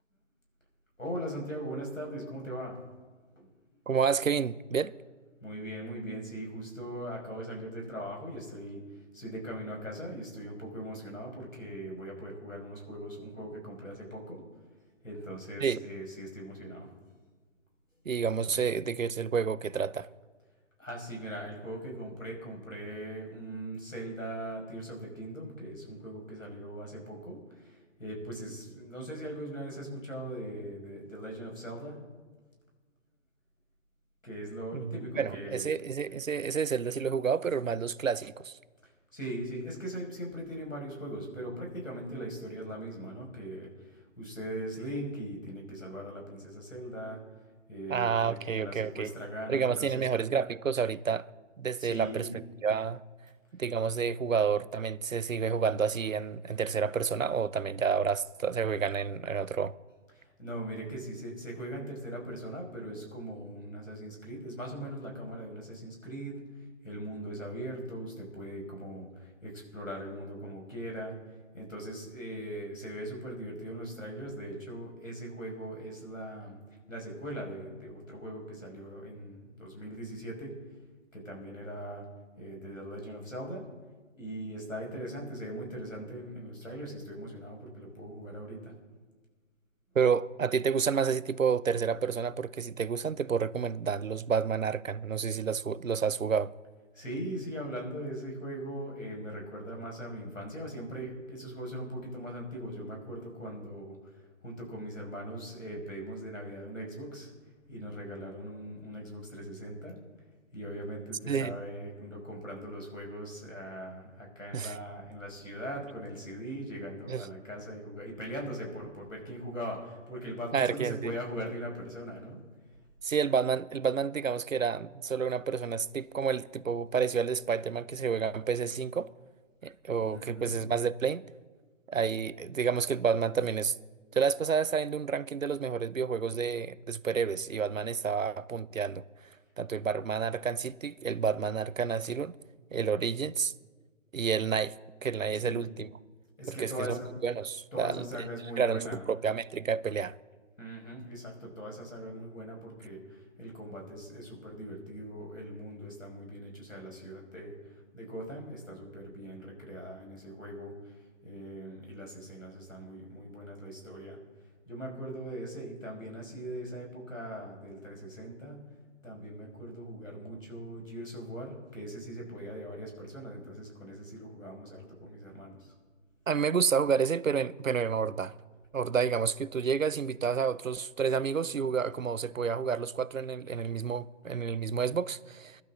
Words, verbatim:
Hola Santiago, buenas tardes, ¿cómo te va? ¿Cómo vas, Kevin? ¿Bien? Muy bien, muy bien, sí, justo acabo de salir del trabajo y estoy, estoy de camino a casa y estoy un poco emocionado porque voy a poder jugar unos juegos, un juego que compré hace poco, entonces Sí. eh, sí estoy emocionado. Y digamos, eh, ¿de qué es el juego que trata? Ah, sí, mira, el juego que compré, compré un Zelda Tears of the Kingdom, que es un juego que salió hace poco. Eh, pues es, no sé si alguna vez has escuchado de, de The Legend of Zelda, que es lo, lo Mm, típico Bueno, que... ese, ese, ese, ese Zelda sí lo he jugado, pero más los clásicos. Sí, sí, es que se- siempre tienen varios juegos, pero prácticamente la historia es la misma, ¿no? Que usted es Link y tiene que salvar a la princesa Zelda, eh, Ah, ok, que la ok, ok. secuestra Pero Ganon, digamos, pero se tiene mejores estrella. gráficos ahorita desde la Sí, perspectiva, digamos, de jugador. ¿También se sigue jugando así en, en tercera persona o también ya ahora hasta se juegan en, en otro? no, mire que sí se, se juega en tercera persona, pero es como un Assassin's Creed, es más o menos la cámara de un Assassin's Creed, el mundo es abierto, usted puede como explorar el mundo como quiera, entonces eh, se ve súper divertido en los trailers, de hecho ese juego es la, la secuela de, de otro juego que salió en dos mil diecisiete, que también era eh, de The Legend of Zelda, y está interesante, se ve muy interesante en, en los trailers y estoy emocionado porque lo puedo jugar ahorita. Pero a ti te gustan más ese tipo de tercera persona porque si te gustan te puedo recomendar los Batman Arkham. No sé si los, ju- los has jugado. Sí, sí, hablando de ese juego, eh, me recuerda más a mi infancia. Siempre esos juegos son un poquito más antiguos. Yo me acuerdo cuando junto con mis hermanos eh, pedimos de Navidad un Xbox y nos regalaron un, un Xbox trescientos sesenta. Y obviamente usted Sí. sabe, uno comprando los juegos ah, acá en la, en la ciudad con el C D, llegando a la casa y, jugando, y peleándose por, por ver quién jugaba, porque el A Batman ver solo se quién, podía sí. jugar de una persona, ¿no? Sí, el Batman, el Batman, digamos que era solo una persona, es tip- como el tipo parecido al de Spider-Man que se juega en P S cinco, eh, o que pues es más de Plane. Ahí, eh, digamos que el Batman también es. Yo la vez pasada estaba viendo un ranking de los mejores videojuegos de, de superhéroes y Batman estaba punteando. Tanto el Batman Arkham City, el Batman Arkham Asylum, el Origins y el Knight, que el Knight es el Sí, último. es que Porque es que toda son esa, muy buenos. toda La- esa saga es ellos muy crearon su buena. propia métrica de pelea. Ujú, exacto, toda esa saga es muy buena porque el combate es es súper divertido, el mundo está muy bien hecho, o sea, la ciudad de, de Gotham está súper bien recreada en ese juego eh, y las escenas están muy, muy buenas, la historia. Yo me acuerdo de ese y también así de esa época del trescientos sesenta, también me acuerdo jugar mucho Gears of War, que ese sí se podía de varias personas, entonces con ese sí lo jugábamos harto con mis hermanos. A mí me gusta jugar ese, pero en, pero en horda. Horda, digamos que tú llegas, invitas a otros tres amigos y juga- como se podía jugar los cuatro en el, en el mismo, en el mismo Xbox.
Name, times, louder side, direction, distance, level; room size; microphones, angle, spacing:
voice 1, 1.0-2.8 3.4-3.5 5.4-8.8 9.1-14.4 15.0-16.9 20.8-32.0 34.2-35.7 38.8-47.2 47.7-50.1 51.8-52.4 60.2-71.2 71.5-76.6 76.9-80.6 81.1-82.1 82.4-83.7 84.2-88.7 96.9-107.3 107.6-110.0 110.5-122.4 130.0-130.5 145.4-145.7 146.4-147.1 147.7-149.0 150.6-164.2 164.7-168.7 169.0-175.7, right 1 dB, 90° left, 5.4 m, -40 dB
voice 2, 3.9-4.9 15.6-15.8 18.1-20.1 34.7-38.5 47.9-49.1 49.5-51.3 51.6-52.3 52.6-53.0 53.5-59.7 89.9-96.5 111.3-111.6 114.5-114.7 117.1-117.2 120.5-121.2 123.0-129.1 129.6-131.2 131.9-133.8 134.1-139.0 139.6-142.3 142.7-143.5 144.1-144.7 145.0-145.9 146.5-148.0 148.6-150.2 176.3-178.3 178.7-185.6, right 6 dB, 90° right, 0.7 m, -30 dB
22.5 x 12.0 x 3.7 m
figure-of-eight pair, 150°, 38 cm